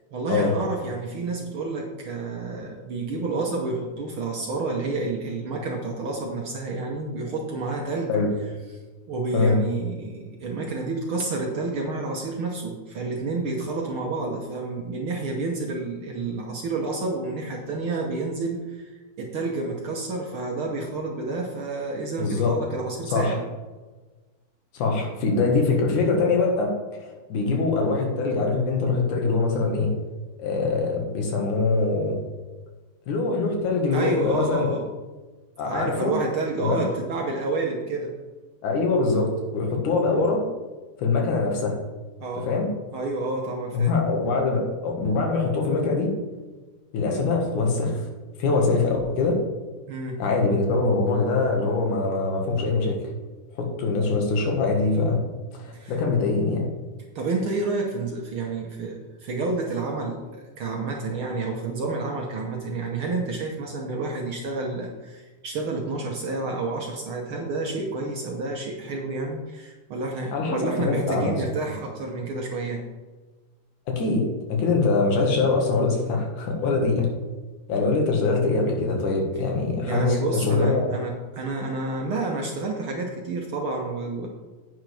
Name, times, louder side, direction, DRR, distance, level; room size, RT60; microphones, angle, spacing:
voice 1, 0.1-8.1 9.1-23.4 33.9-34.9 35.6-38.1 42.2-42.5 42.9-43.9 49.9-50.2 55.7-55.9 57.1-72.8 79.8-84.3, right 3 dB, 60° right, 0 dB, 1.5 m, -29 dB
voice 2, 22.2-22.6 23.1-23.4 24.7-29.9 30.4-32.2 33.1-34.7 35.6-36.1 36.6-36.8 38.6-40.4 41.0-41.8 42.4-42.7 43.7-46.1 46.9-48.1 48.4-49.4 50.2-53.0 53.5-55.2 55.5-56.7 70.3-71.4 73.9-77.1 77.7-80.9, left 3 dB, 85° left, 1 dB, 3.1 m, -23 dB
9.8 x 8.9 x 3.4 m, 1.3 s
omnidirectional pair, 3.4 m